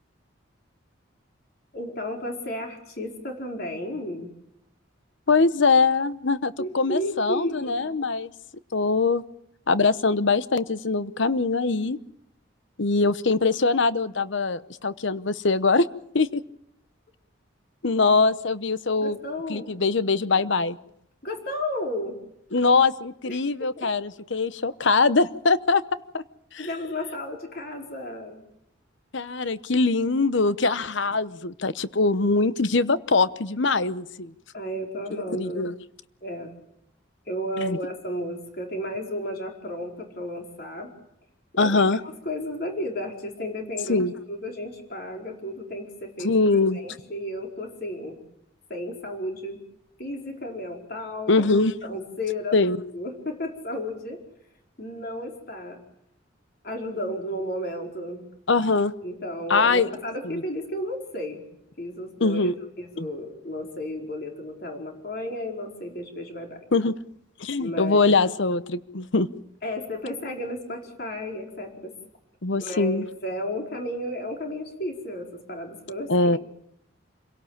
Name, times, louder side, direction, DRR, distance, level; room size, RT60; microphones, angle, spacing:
voice 1, 1.7-4.3 5.4-5.5 6.6-8.0 19.0-19.6 21.2-22.2 23.2-23.4 23.8-23.9 26.6-28.4 34.5-35.7 36.2-36.5 37.2-40.9 41.5-41.7 42.2-44.0 44.3-46.3 46.7-48.2 48.7-49.6 50.0-51.5 51.8-52.6 52.9-54.2 54.8-55.8 56.6-58.2 59.0-61.4 61.8-62.5 62.8-66.6 67.6-68.1 69.6-71.9 72.6-76.1, left 1 dB, 50° left, 1 dB, 4.7 m, -33 dB
voice 2, 5.3-8.3 8.7-9.2 9.7-12.0 12.8-15.9 16.1-16.4 17.8-19.2 19.5-20.8 22.5-25.8 26.1-26.2 26.5-26.7 29.1-34.3 35.1-35.7 37.6-37.8 41.6-42.0 43.9-44.1 46.2-46.8 51.3-51.7 52.5-52.8 58.5-58.9 59.5-59.9 60.2-60.4 62.2-62.5 63.0-63.1 66.7-66.9 67.4-69.3 72.4-73.1 76.1-76.4, left 3 dB, 65° left, 14 dB, 0.9 m, -22 dB
27.5 x 17.5 x 7.3 m, 0.77 s
head